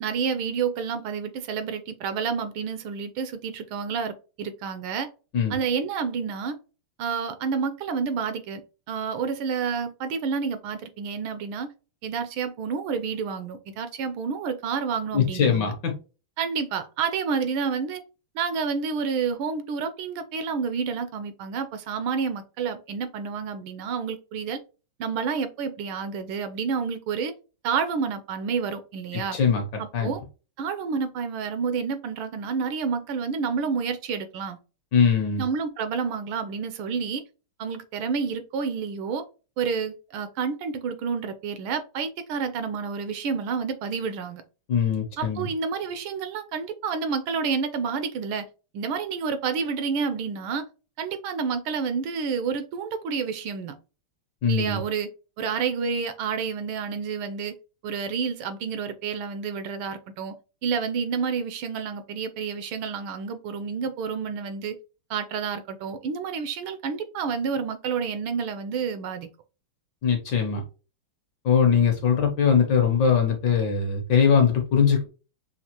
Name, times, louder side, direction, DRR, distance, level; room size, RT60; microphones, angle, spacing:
voice 1, 0.0-5.1 5.5-6.6 7.0-8.6 8.9-11.7 12.0-15.7 16.4-18.0 18.3-24.6 25.0-27.3 27.6-29.4 29.8-30.2 30.6-34.6 35.4-37.2 37.6-39.2 39.6-44.4 45.2-48.5 48.7-50.7 51.0-53.7 54.5-55.1 55.4-57.5 57.8-60.3 60.6-64.8 65.1-69.3, right 6 dB, 75° right, 9 dB, 1.3 m, -29 dB
voice 2, 15.1-15.9 29.3-30.1 34.9-35.4 44.7-45.5 54.4-54.8 70.0-70.6 71.4-75.1, left 7 dB, 65° left, 3 dB, 1.2 m, -21 dB
5.8 x 2.3 x 2.8 m, 0.32 s
omnidirectional pair, 2.4 m